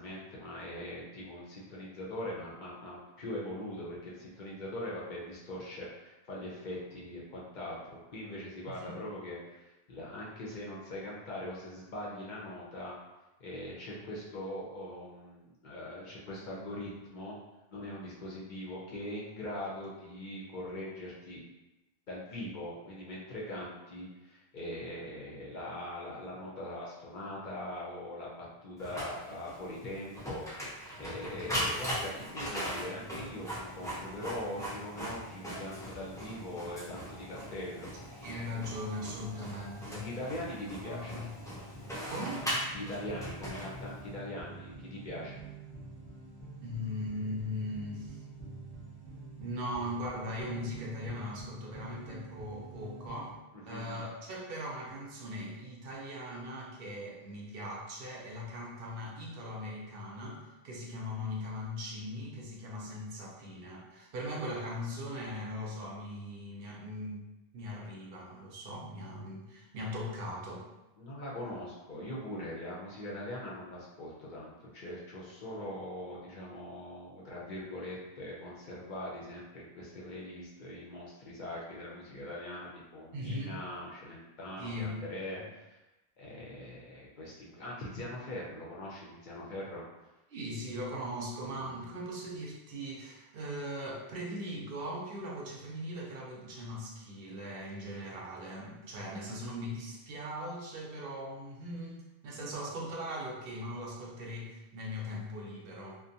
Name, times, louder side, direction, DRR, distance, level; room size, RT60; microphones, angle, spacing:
voice 1, 0.0-13.0 13.4-17.4 17.7-21.4 22.1-38.2 40.0-41.2 42.7-45.4 53.5-54.0 71.0-85.8 86.2-89.8 91.5-91.6, left 1 dB, 55° left, -5 dB, 0.6 m, -42 dB
voice 2, 8.7-9.0 16.0-16.1 38.2-40.1 40.8-41.3 42.1-42.5 46.6-48.2 49.4-53.3 53.7-67.2 67.5-70.6 83.1-83.6 84.6-84.9 90.3-106.0, left 1 dB, 65° right, -2 dB, 0.7 m, -39 dB
Printer, 28.8-44.2, equal, 5° left, 0.5 m, -40 dB
sound 1, 36.8-53.3, right 3 dB, 30° left, 0.8 m, -49 dB
2.5 x 2.2 x 2.6 m, 1.0 s
omnidirectional pair, 1.1 m